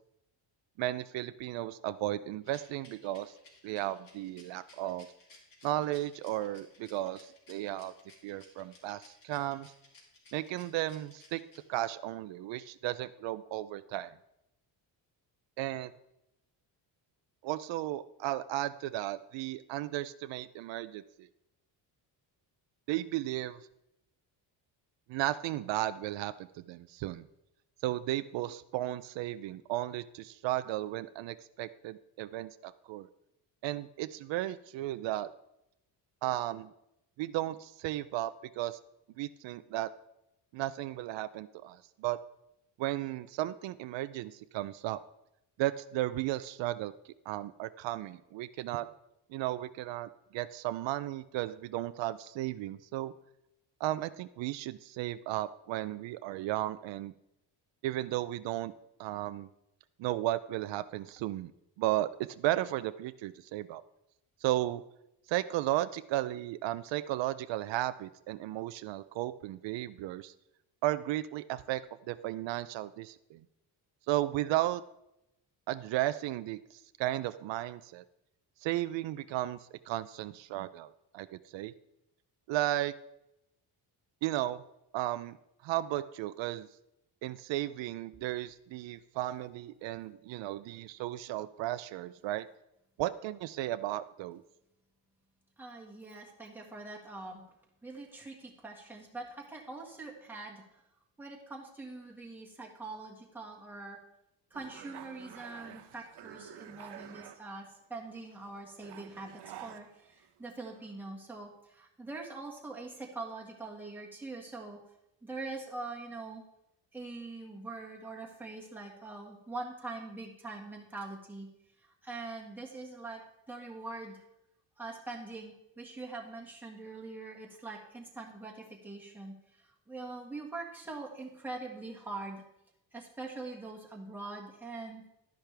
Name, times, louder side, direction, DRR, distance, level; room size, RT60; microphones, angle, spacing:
voice 1, 0.8-3.3 3.6-5.1 5.6-7.9 8.2-9.7 10.3-11.4 11.7-14.1 15.6-15.9 17.4-21.3 22.9-23.7 25.1-27.2 27.8-33.1 33.6-35.3 36.2-36.7 37.2-38.8 39.2-39.9 40.5-42.2 42.8-45.0 45.6-48.9 49.3-53.1 53.8-57.1 57.8-58.7 59.0-59.5 60.0-61.5 61.8-63.8 64.4-64.8 65.3-70.3 70.8-71.8 72.1-73.4 74.1-74.8 75.7-78.0 78.6-79.6 79.9-81.3 81.5-81.7 82.5-82.9 84.2-84.6 84.9-85.4 85.6-86.7 87.2-92.5 93.0-94.4, right 15 dB, 80° right, 13 dB, 0.6 m, -34 dB
Rattle, 2.4-12.0, left 3 dB, 50° left, 2.9 m, -58 dB
voice 2, 95.6-97.4 97.8-100.8 101.2-104.0 104.5-114.8 115.2-116.4 116.9-121.5 121.8-123.2 123.5-124.2 124.8-132.4 132.9-135.0, right 3 dB, 5° right, -2 dB, 1.7 m, -43 dB
sound 1, 104.5-107.8 108.1-110.4 110.7-111.1, right 10 dB, 65° right, 0.9 m, -49 dB
12.0 x 10.5 x 3.4 m, 0.84 s
cardioid pair, 165°, 44 cm